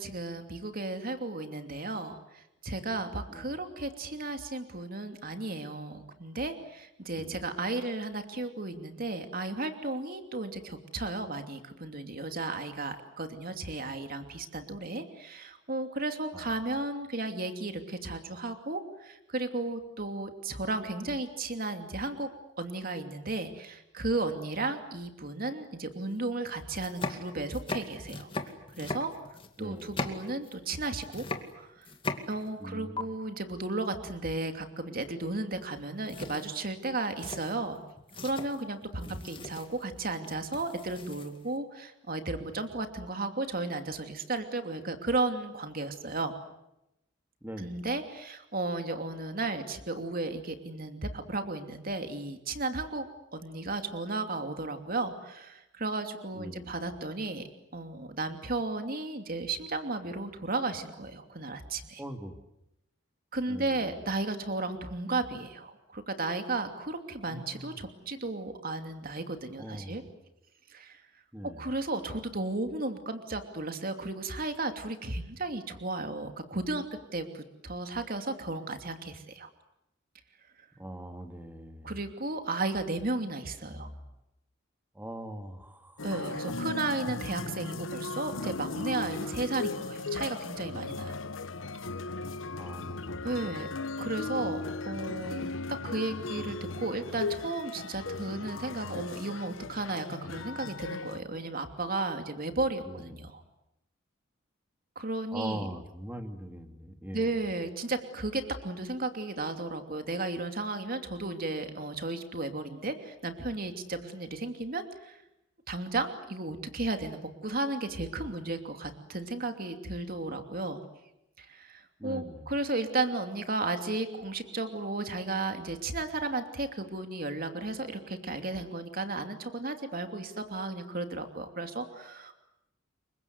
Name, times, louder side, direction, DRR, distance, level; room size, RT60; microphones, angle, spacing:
voice 1, 0.0-22.3 22.6-28.3 28.7-29.1 29.6-31.3 31.5-31.9 32.3-37.8 38.2-46.3 47.6-53.1 53.3-57.5 57.7-62.0 63.3-70.0 70.7-71.0 71.4-76.8 77.1-79.5 81.8-83.9 86.0-91.2 93.2-93.7 94.0-103.4 105.0-105.7 107.1-115.2 115.7-120.8 121.4-132.3, right 2 dB, 50° right, 7 dB, 2.8 m, -34 dB
sound 1, 26.0-26.1 26.7-30.8 31.0-32.7 33.0-33.1 35.6-35.8 36.1-41.5, left 3 dB, 25° left, 2.3 m, -39 dB
voice 2, 29.6-30.0 32.6-33.1 39.1-39.2 47.4-47.7 56.3-56.8 62.0-62.3 63.5-64.0 67.3-67.8 69.6-70.0 71.3-71.7 80.8-81.9 83.7-84.0 84.9-86.6 92.6-93.3 102.9-103.3 105.3-107.3 122.0-122.5, right 1 dB, 10° right, 6 dB, 2.7 m, -42 dB
sound 2, 86.0-101.2, left 3 dB, 80° left, 1.2 m, -37 dB
29.0 x 24.0 x 8.1 m, 0.86 s
head